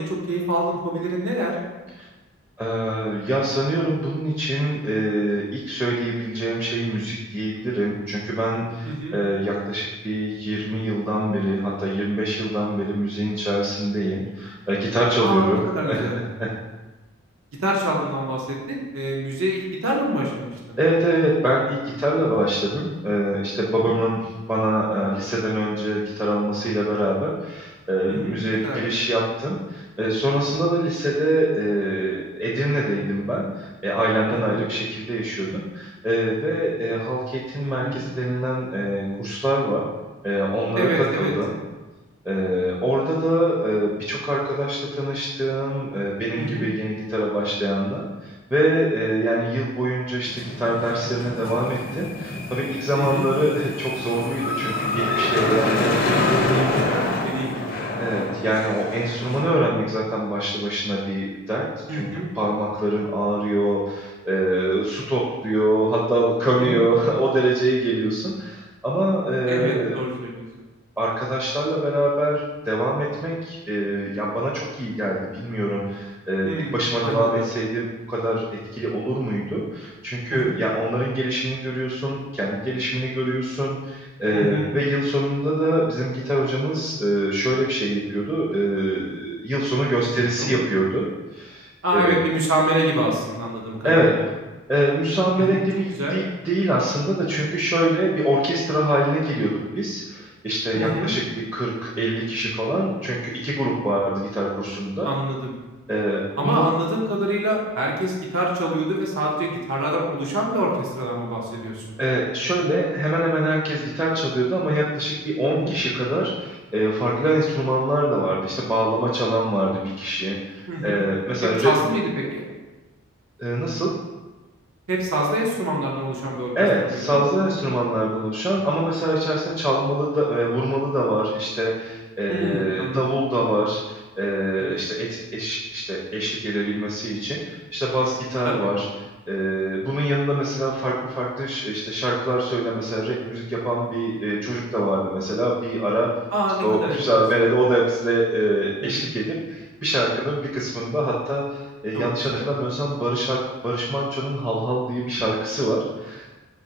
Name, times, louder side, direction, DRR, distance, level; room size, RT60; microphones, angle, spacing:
voice 1, 0.0-1.5 8.8-9.2 15.2-16.2 17.6-20.8 23.8-23.9 28.1-29.1 34.5-34.6 37.6-38.0 40.8-41.3 46.4-46.7 52.9-53.3 56.0-56.2 56.5-57.8 61.9-62.3 66.6-66.8 69.5-70.5 76.4-76.7 77.0-77.5 80.3-80.5 84.3-84.7 90.0-90.5 91.8-94.3 95.4-95.6 95.9-96.2 100.7-101.1 105.0-105.5 106.4-111.8 115.5-115.8 120.7-121.0 121.4-122.4 124.9-126.5 126.8-127.3 132.3-133.0 134.7-134.8 138.4-138.7 146.3-147.4 148.8-149.0 151.9-152.5, right 1 dB, 80° right, -2 dB, 0.7 m, -25 dB
voice 2, 2.6-15.6 15.9-16.5 20.8-39.8 40.2-40.9 41.2-41.5 42.2-56.0 58.0-62.1 62.3-70.0 71.0-91.0 91.3-92.2 93.8-94.1 94.7-101.2 101.5-105.1 105.9-106.6 112.0-121.7 123.4-123.9 126.5-138.8 139.3-146.1 146.6-156.4, right 1 dB, 10° right, -5 dB, 0.4 m, -24 dB
sound 1, 50.2-59.5, left 2 dB, 45° left, 0.5 m, -26 dB
6.0 x 2.9 x 2.7 m, 1.2 s
head